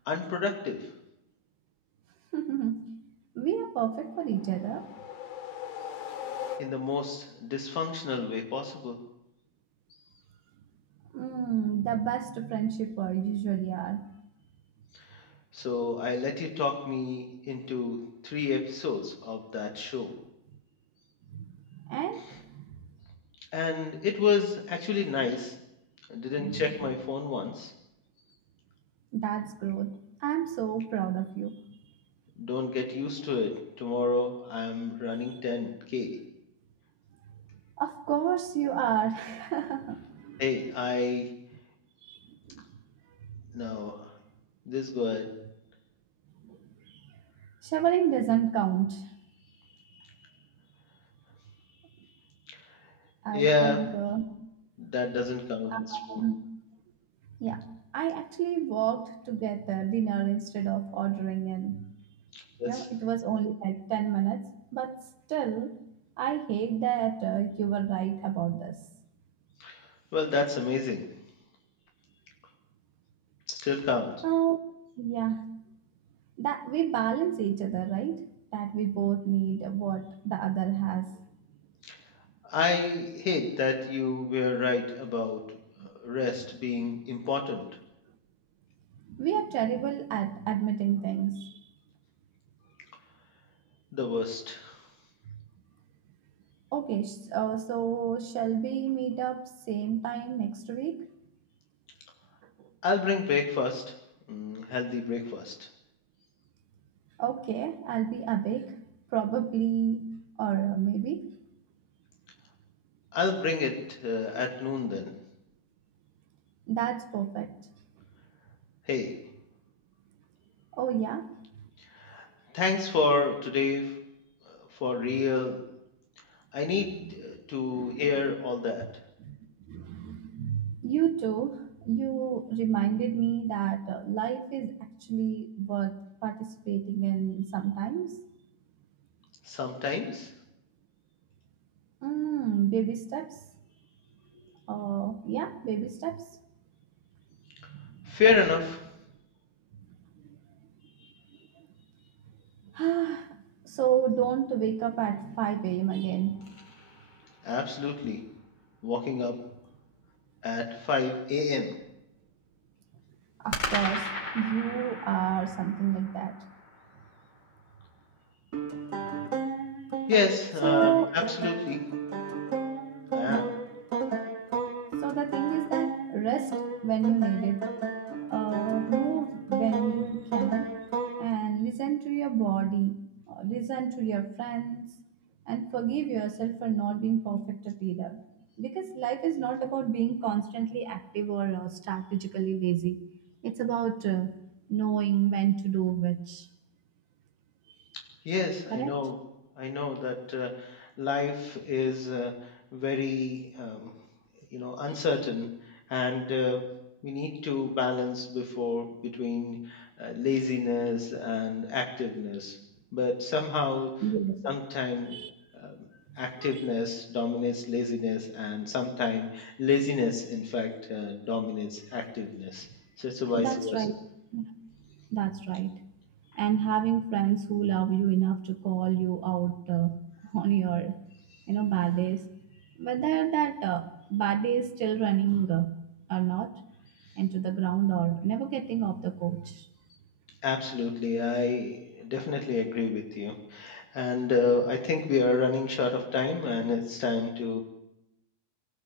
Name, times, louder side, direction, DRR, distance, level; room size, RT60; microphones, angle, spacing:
voice 1, 0.1-0.9 6.6-9.0 10.0-10.1 14.9-15.3 15.5-20.1 23.5-25.6 26.1-27.7 32.4-33.5 33.8-36.2 40.4-41.2 43.5-44.1 44.7-45.3 50.0-50.1 52.5-52.8 53.3-53.8 54.8-56.2 62.3-62.9 69.6-71.0 73.5-74.1 81.8-82.0 82.4-85.6 86.0-87.6 93.9-94.8 102.8-103.8 104.3-105.6 113.1-115.1 118.9-119.1 121.8-122.3 122.5-124.0 124.5-125.6 126.5-128.8 139.4-140.3 148.1-148.8 151.0-151.1 157.4-158.2 158.8-159.4 160.4-161.7 170.1-171.8 173.1-173.5 198.3-199.1 199.6-203.9 204.5-206.6 207.0-208.9 209.2-212.6 212.9-214.0 214.4-215.2 215.5-215.8 216.2-222.7 223.0-223.9 240.4-247.6, left 5 dB, 60° left, 5 dB, 4.3 m, -29 dB
voice 2, 2.3-2.9 3.4-4.9 11.1-14.0 21.3-21.4 21.8-22.6 26.4-26.9 29.1-29.9 30.2-31.6 37.8-40.4 42.0-42.2 42.5-42.6 46.4-46.6 47.6-49.1 53.2-54.3 55.7-56.4 57.4-57.7 57.9-61.8 62.6-64.4 64.7-65.0 65.3-65.7 66.2-68.8 74.2-74.6 75.0-75.5 76.4-78.2 78.5-81.1 85.8-85.9 86.8-86.9 89.1-91.5 96.7-101.0 107.2-108.8 109.1-111.3 116.7-117.5 120.7-121.3 127.0-127.1 127.8-128.0 129.2-129.3 129.7-135.9 136.2-138.1 142.0-143.3 144.7-146.2 147.9-148.1 152.7-153.3 153.7-156.6 163.4-166.4 170.6-171.1 173.3-173.5 175.0-176.5 176.8-177.6 178.3-180.7 181.2-183.0 183.3-184.9 185.5-188.2 188.6-193.0 193.4-194.3 194.7-196.5 198.7-198.9 214.0-214.4 215.1-215.3 216.4-216.5 223.3-223.9 224.3-224.5 225.1-225.7 226.4-230.0 230.3-231.0 231.5-232.2 232.8-235.8 236.1-236.5 237.2-239.7, right 11 dB, 70° right, 12 dB, 3.0 m, -29 dB
sound 1, 4.0-7.1, left 9 dB, 90° left, 4.7 m, -40 dB
sound 2, 155.8-157.7 163.5-167.8, left 2 dB, 30° left, 5.0 m, -38 dB
sound 3, 168.5-181.3, right 5 dB, 40° right, 2.6 m, -33 dB
24.0 x 18.5 x 8.7 m, 0.82 s
omnidirectional pair, 5.4 m